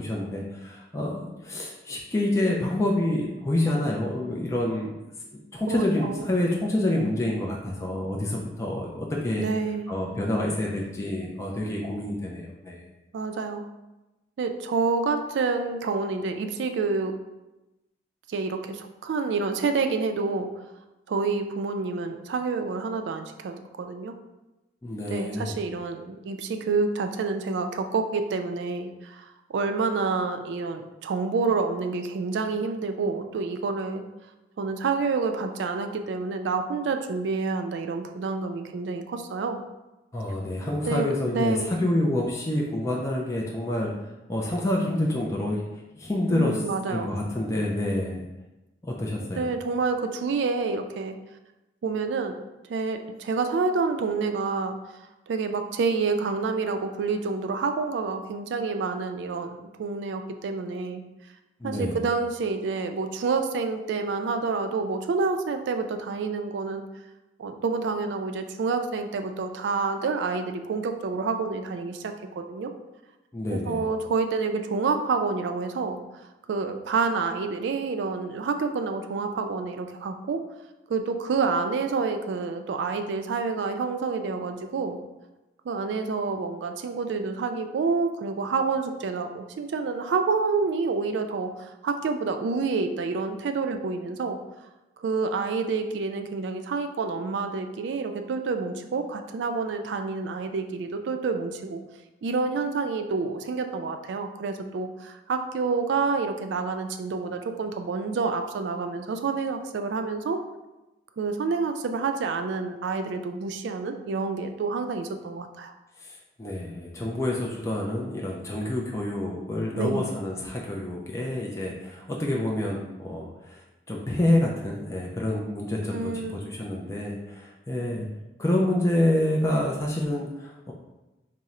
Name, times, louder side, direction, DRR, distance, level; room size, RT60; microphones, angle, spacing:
voice 1, 0.0-5.0 5.3-9.5 9.9-12.8 24.8-25.6 40.1-43.9 44.3-45.6 46.0-46.6 46.9-48.2 48.8-49.5 61.6-62.0 73.3-73.8 116.0-128.1 128.4-130.7, left 1 dB, 15° left, -2 dB, 0.3 m, -27 dB
voice 2, 5.7-6.2 9.4-9.9 13.1-13.7 14.4-17.1 18.3-20.5 21.1-24.1 25.1-34.0 34.6-39.6 40.9-41.7 46.3-47.1 49.2-51.1 51.8-52.4 52.7-54.8 55.3-61.0 61.6-66.8 67.4-72.7 73.5-76.0 76.5-80.4 80.9-85.0 85.7-94.4 95.0-101.8 102.2-110.4 111.2-115.7 119.7-120.1 125.9-126.4, right 4 dB, 85° right, 6 dB, 0.3 m, -28 dB
3.6 x 2.0 x 4.1 m, 1.0 s
head